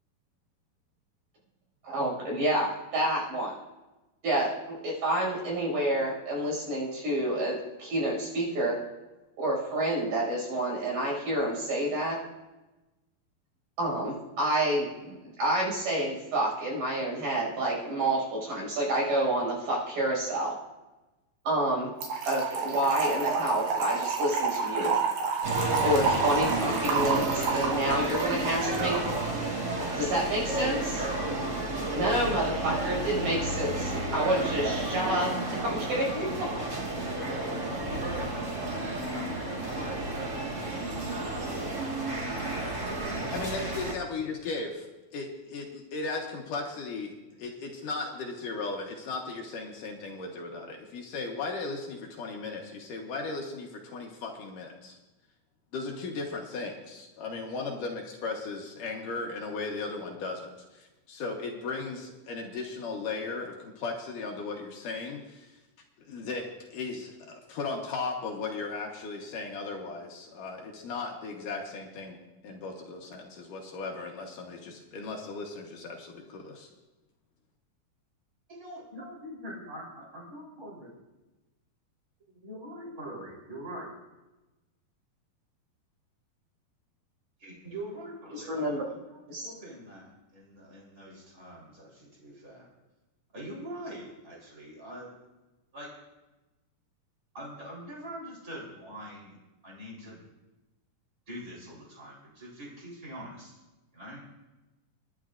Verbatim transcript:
Oh, good, yeah, that one. Yeah, m if I'm anywhere and listening to a keynote speaker, or a friend that is one, and I hear 'em say that um, I I'm saying "fuck" in my own head, like, multiple times, like, I go on the fuck carousel, um, of why in the hell did I just listen to you for twenty fucking minutes, and now you're gonna ask me? Does that make sense? No, motherfucker, it didn't make sense. I want you to shut up. I'm kidding. I mean, that's the example you just gave. It it it adds complexity. It it's not that it's irrelevant. It's not that you're saying the same thing with or without it. If you say, "Why did I listen to you for twenty minutes?" You say, "Why did I listen to you for twenty fucking minutes?" Those are two different things. I mean, one of them expresses anger in a way the other one doesn't. So it brings an additional layer of complexity onto what you're saying that is uh, put on top of what you're actually saying otherwise. Uh, it's not the exact same thing in both of those sentences whatsoever, unless somebody's just, unless the listener's just absolutely clueless. You know, no, I'm, I'm not for this. You're right, Burley. You're right. You're right. Just remember. Just in that, in the, in those terms, actually, to be fair, are you right? Actually, I like. I've I've never understood why I need to do this all the time because it keeps me honest. You know.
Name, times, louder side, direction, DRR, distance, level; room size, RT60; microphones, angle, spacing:
voice 1, 1.8-3.6 4.2-8.8 9.4-12.2 13.8-20.5 21.4-21.9 22.3-24.9 25.8-29.0 29.9-31.0 31.9-36.7 88.3-88.8 89.3-89.4, right 1 dB, 65° right, -3 dB, 7.3 m, -29 dB
Trickle dribble / Fill (with liquid), 22.0-29.1, right 5 dB, 85° right, 4.1 m, -29 dB
sound 1, 25.4-43.9, right 2 dB, 45° right, 1.0 m, -32 dB
voice 2, 37.4-40.7 78.6-80.9 82.3-83.9 87.4-92.7 93.3-95.2 95.7-96.0 97.3-99.4 99.6-100.2 101.3-103.6 103.9-104.2, right 1 dB, 25° right, -4 dB, 3.8 m, -43 dB
voice 3, 43.1-44.7 45.1-47.1 47.4-55.0 55.7-65.6 66.0-72.2 72.4-76.7, left 3 dB, 65° left, 1 dB, 2.7 m, -36 dB
29.0 x 10.5 x 2.5 m, 1.1 s
omnidirectional pair, 4.2 m